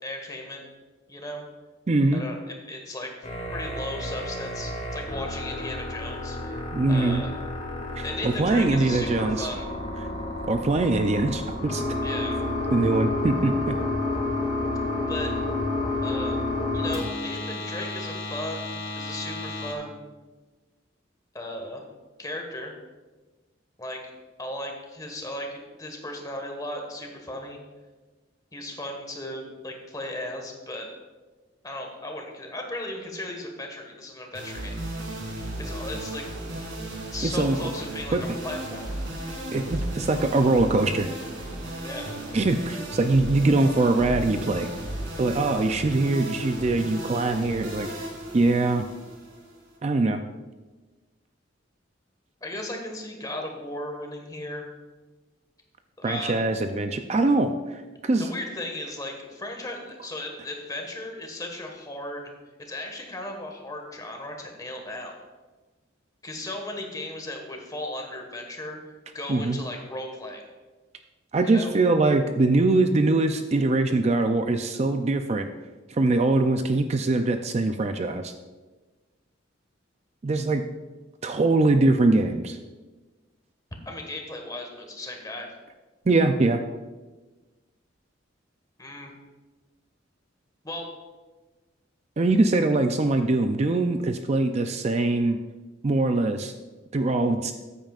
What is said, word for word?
entertainment, you know? I don't Mhm. it it's, like, pretty low substance. It's like watching Indiana Jones. Uh, Mhm. and Or in the playing dream is Indiana super Jones. fun. Or playing Indiana Jones. Yeah. The new one. But, um, you know, in the Drake is a fun is a super fun uh, character. Like, I like his I like his personality a lot, super funny. He's fun to, like, play as, but I don't I wouldn't I'd barely even consider these adventure this is an adventure game. It's it's, like, It's so um, close to being, like, but a platformer. it it's like a roller coaster. Yeah. It's like you you get on for a ride and you play. They're like, "Oh, you shoot here, you shoot there, you climb here." It's like, yeah. I don't know. I guess I can see God of War winning here. Um Franchise adventure. I don't, The 'cause weird thing is, like, franchise so ad adventure is such a hard it's actually kind of a hard genre to nail down. 'Cause so many games that would fall under adventure go into, like, Mhm. role-playing, I you just know? feel like the newest the newest iteration of God of War is so different from the older ones. Can you consider that the same franchise? There's, like, totally different games. I mean, gameplay-wise, but it's the same guy. Yeah, yeah. Mm. Well I mean, you can say that, like, something like Doom. Doom is played the same, more or less, through all its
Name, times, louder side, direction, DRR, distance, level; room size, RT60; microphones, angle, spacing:
voice 1, 0.0-0.6 1.1-1.4 2.1-3.1 3.5-6.6 6.9-7.3 8.0-9.7 12.0-12.4 15.1-15.3 16.0-16.4 16.7-20.0 21.3-21.8 22.2-22.7 23.8-24.1 24.4-27.6 28.5-30.9 31.6-34.8 35.6-36.3 37.1-39.0 41.8-42.1 52.4-54.7 56.0-56.4 58.2-62.2 62.6-65.2 66.2-68.8 69.1-70.4 71.5-71.7 83.8-85.5 88.8-89.1 90.6-90.9, left 1 dB, 20° left, 2 dB, 1.5 m, -36 dB
voice 2, 1.9-2.2 6.7-7.2 8.0-9.5 10.5-11.8 12.7-13.7 37.2-37.6 38.1-38.4 39.5-41.1 42.3-44.7 45.2-47.9 48.3-48.9 49.8-50.2 56.0-58.3 69.3-69.6 71.3-75.5 75.9-78.3 80.2-80.6 81.2-82.6 86.1-86.6 92.2-95.4 95.8-96.5 96.9-97.5, right 2 dB, 35° right, 7 dB, 0.4 m, -22 dB
sound 1, 3.2-19.7, left 2 dB, 35° left, 2.1 m, -30 dB
sound 2, 34.3-49.7, right 1 dB, 80° right, 2.9 m, -35 dB
14.0 x 9.0 x 2.4 m, 1.3 s
head